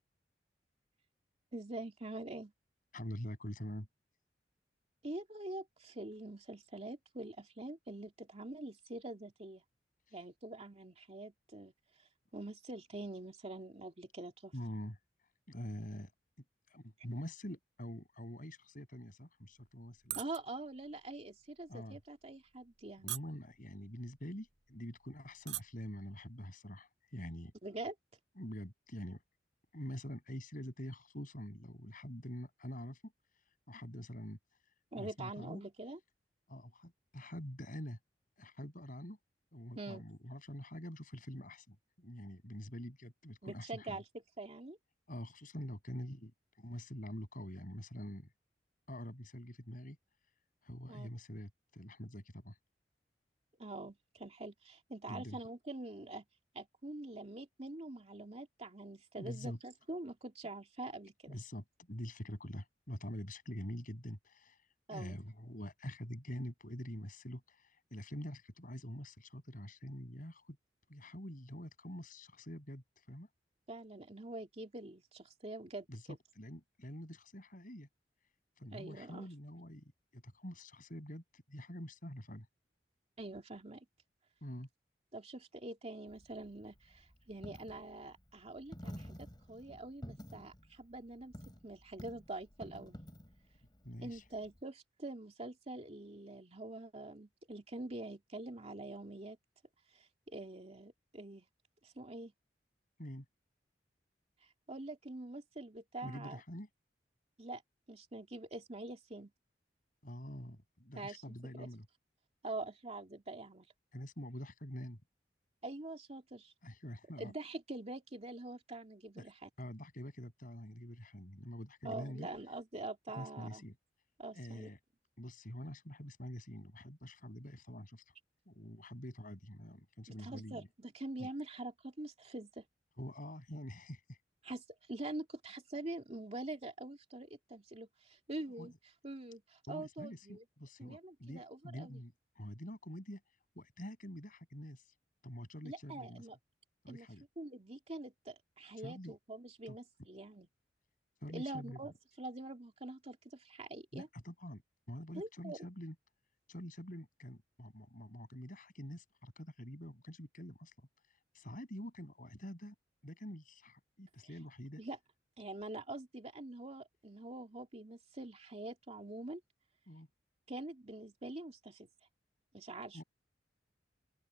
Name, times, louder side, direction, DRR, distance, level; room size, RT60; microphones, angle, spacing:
voice 1, 1.5-2.5 5.0-9.6 10.1-11.7 12.0-14.5 20.1-23.2 27.6-27.9 34.9-36.0 39.8-40.0 43.4-44.0 44.4-44.8 50.9-51.1 53.6-56.2 56.5-61.4 64.9-65.2 73.7-76.2 78.7-79.3 83.2-83.9 85.1-91.3 91.6-93.0 94.0-99.4 99.9-101.5 101.8-102.3 104.7-106.4 107.4-107.6 107.9-109.3 110.9-111.7 112.4-113.7 115.6-116.5 117.2-119.5 121.8-123.7 124.2-124.7 130.1-132.6 134.4-138.7 139.0-140.4 140.8-142.0 145.6-146.4 146.9-147.1 147.4-150.5 151.3-151.9 152.2-154.1 155.2-155.7 164.8-165.0 165.4-169.4 170.5-171.9 172.5-173.0, right 2 dB, 35° right, 2.7 m, -45 dB
voice 2, 2.9-3.9 10.1-10.2 14.5-15.0 15.5-16.1 16.7-20.2 21.7-22.0 23.0-27.5 28.4-29.2 29.7-33.1 33.7-34.4 34.9-35.6 36.5-38.0 38.4-39.2 39.5-44.0 45.1-46.3 46.6-48.3 48.9-50.0 50.6-52.6 55.1-55.4 59.2-59.6 61.3-64.6 64.9-70.6 70.9-73.3 75.9-76.0 76.4-77.9 78.6-82.5 84.4-84.7 93.8-94.2 103.0-103.3 106.0-106.7 110.0-111.9 113.9-115.0 116.6-117.3 119.2-119.3 119.6-122.3 123.2-123.8 124.3-124.8 125.2-128.0 128.5-130.7 131.2-131.3 133.0-134.2 138.6-138.7 139.7-143.2 143.6-144.8 145.2-146.2 146.8-147.2 148.8-149.1 149.7-149.8 151.2-151.8 153.9-154.6 154.9-155.9 156.5-160.7 161.3-162.7 163.0-164.8 169.9-170.1 172.9-173.0, equal, 50° left, 7.6 m, -46 dB
sound 1, 19.9-20.4 20.7-21.1 21.7-21.9 22.6-22.8 23.1-23.5 24.3-24.4 24.7-24.8 25.3-25.6 25.9-26.2, right 15 dB, 85° right, 5.4 m, -40 dB
Coin (dropping), 86.1-94.6, equal, 25° left, 4.4 m, -52 dB
open air
head